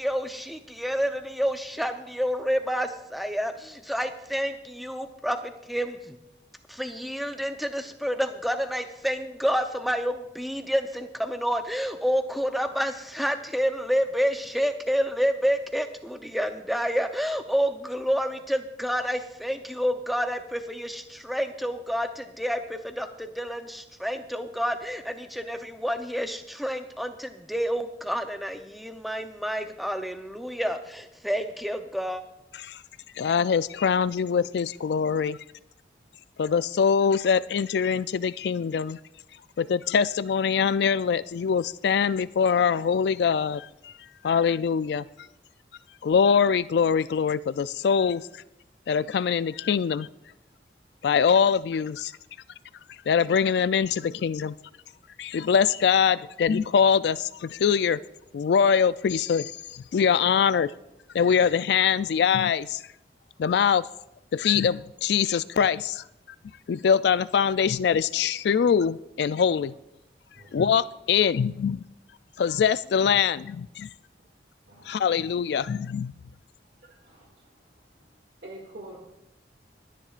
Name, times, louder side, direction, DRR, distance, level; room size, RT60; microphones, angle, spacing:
voice 1, 0.0-6.2 6.7-32.2, equal, ahead, 7 dB, 0.7 m, -29 dB
voice 2, 33.2-35.4 36.4-39.0 39.6-43.9 44.2-45.1 46.0-48.2 48.9-50.1 51.0-52.1 53.1-54.5 55.2-58.0 58.3-60.7 61.1-62.8 63.4-63.9 64.3-66.0 66.7-69.7 70.5-71.8 72.4-73.9 74.9-76.1, left 7 dB, 70° left, 16 dB, 0.3 m, -23 dB
voice 3, 70.3-70.7 72.5-72.6 74.1-74.2 74.7-75.2 76.7-77.6 78.0-78.2 78.4-79.0, right 1 dB, 60° right, -1 dB, 2.2 m, -47 dB
27.0 x 10.0 x 2.5 m, 0.90 s
head